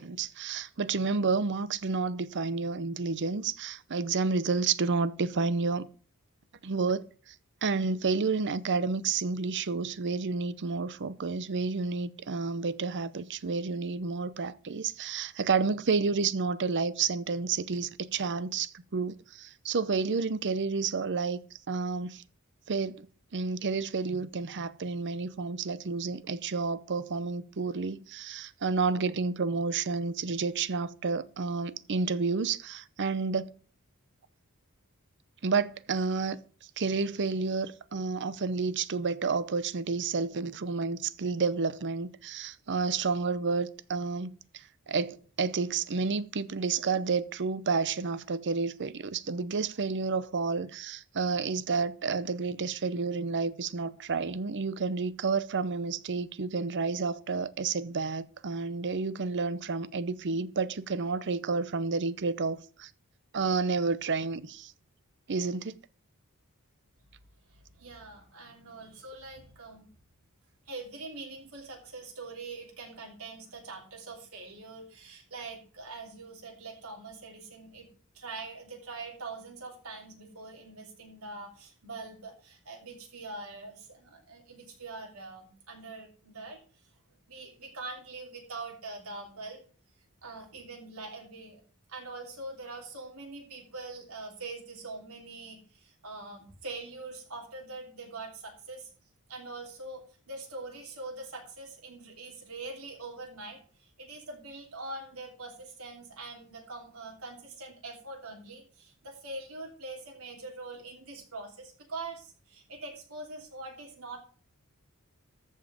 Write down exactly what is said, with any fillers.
But remember, marks do not define your intelligence, exam results do not define your worth, and failure in academics simply shows where you need more focus, where you need um, better habits, where you need more practice. Academic failure is not a life sentence, it is a chance to prove. So failure in career is uh, like um, fail, in career failure can happen in many forms, like losing a job, performing poorly, uh, not getting promotions, rejection after um, interviews, and but uh, career failure uh, often leads to better opportunities, self improvement, skill development, uh, stronger worth, um, et- ethics. Many people discard their true passion after career failures. The biggest failure of all uh, is that uh, the greatest failure in life is not trying. You can recover from a mistake, you can rise after a setback, and you can learn from a defeat, but you cannot recover from the regret of uh, never trying, isn't it? Yeah, and also like um, every meaningful success story, it can contains the chapters of failure. Like as you said, like Thomas Edison, it tried they tried thousands of times before investing the bulb, uh, which we are uh, which we are um, under that we we can't live without uh, the bulb. Uh, even like we And also there are so many people uh, faced so many um, failures, after that they got success. And also their stories show the success in is rarely overnight. It is the built on their persistence and the com- uh, consistent effort only. The failure plays a major role in this process because it exposes what is not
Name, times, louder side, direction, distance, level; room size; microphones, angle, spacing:
voice 1, 0.0-5.9 6.6-7.3 7.6-21.4 21.7-22.2 22.7-23.1 23.3-33.5 35.4-36.4 36.8-62.9 63.3-64.7 65.3-65.8, right 4 dB, 55° right, 0.7 m, -30 dB
voice 2, 67.5-69.9 70.7-77.9 78.1-86.6 87.3-89.6 90.2-91.6 91.9-98.9 99.3-114.2, right 3 dB, 70° right, 3.1 m, -43 dB
14.0 x 5.6 x 5.0 m
head